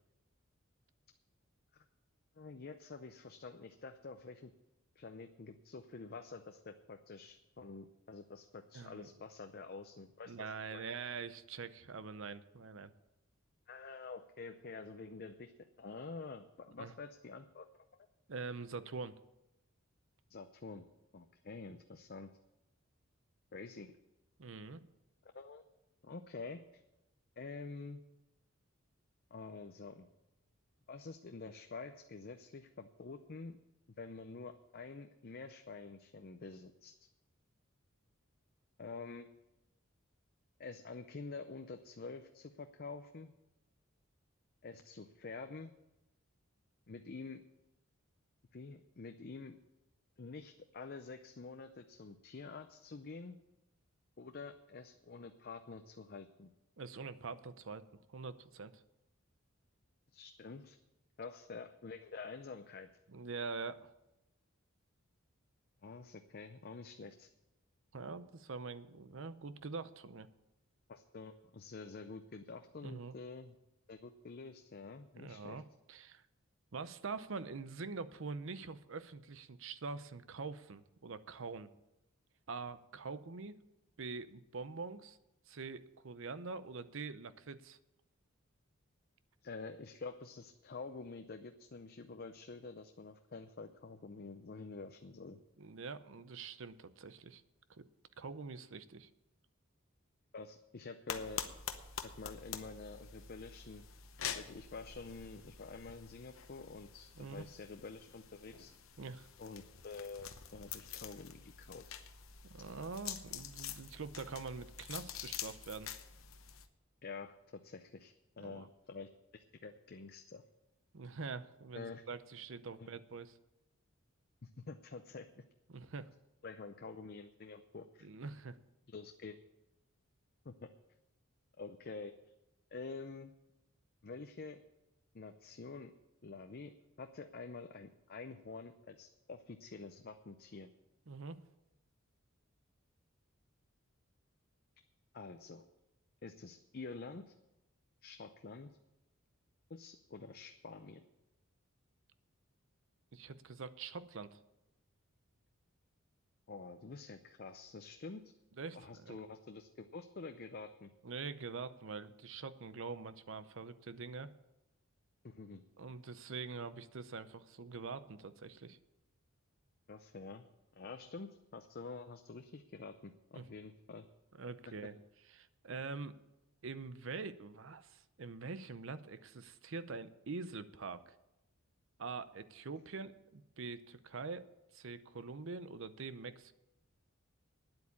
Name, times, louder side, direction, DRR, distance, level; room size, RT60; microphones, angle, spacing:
voice 1, 2.3-4.5 5.0-10.8 13.7-15.5 15.8-17.7 20.3-20.9 21.1-22.3 23.5-23.9 25.2-25.6 26.0-26.8 27.4-28.0 29.3-30.1 30.9-33.6 34.0-36.9 38.8-39.3 40.6-43.3 44.6-45.7 46.9-47.4 48.5-49.6 50.2-53.4 54.2-56.5 60.1-60.8 61.2-62.9 65.8-67.3 70.9-73.6 73.9-75.6 89.4-95.4 100.3-101.5 102.0-103.9 104.4-108.7 109.4-112.0 117.0-120.4 121.7-122.1 122.8-122.9 124.4-125.4 126.4-128.1 128.9-129.4 130.4-130.7 131.6-132.2 132.7-133.3 134.0-134.6 135.1-135.9 136.2-140.7 145.1-145.6 146.2-147.3 148.0-148.8 149.7-151.0 156.5-158.3 158.7-160.9 165.2-165.6 169.9-170.4 170.7-174.1, left 4 dB, 50° left, 7 dB, 0.6 m, -48 dB
voice 2, 8.7-9.1 10.3-12.9 16.8-16.9 18.3-19.2 24.4-24.8 56.8-57.8 58.1-58.8 63.1-63.9 67.9-70.3 72.8-73.1 75.2-75.6 75.9-76.2 76.7-81.7 82.5-83.6 84.0-85.2 85.5-87.8 95.6-97.4 97.7-97.9 98.2-99.1 107.2-107.5 109.0-109.3 112.5-115.9 118.4-118.7 120.9-123.3 125.7-126.1 128.0-128.6 141.1-141.4 153.1-154.4 158.6-159.2 161.0-164.3 165.8-168.8 173.4-173.5 174.4-174.9 175.3-176.2 176.6-181.1 182.0-184.5 184.7-186.5, right 4 dB, 65° right, 13 dB, 0.7 m, -45 dB
sound 1, 101.1-116.7, left 8 dB, 70° left, 0.9 m, -47 dB
9.8 x 8.3 x 8.5 m, 0.92 s
head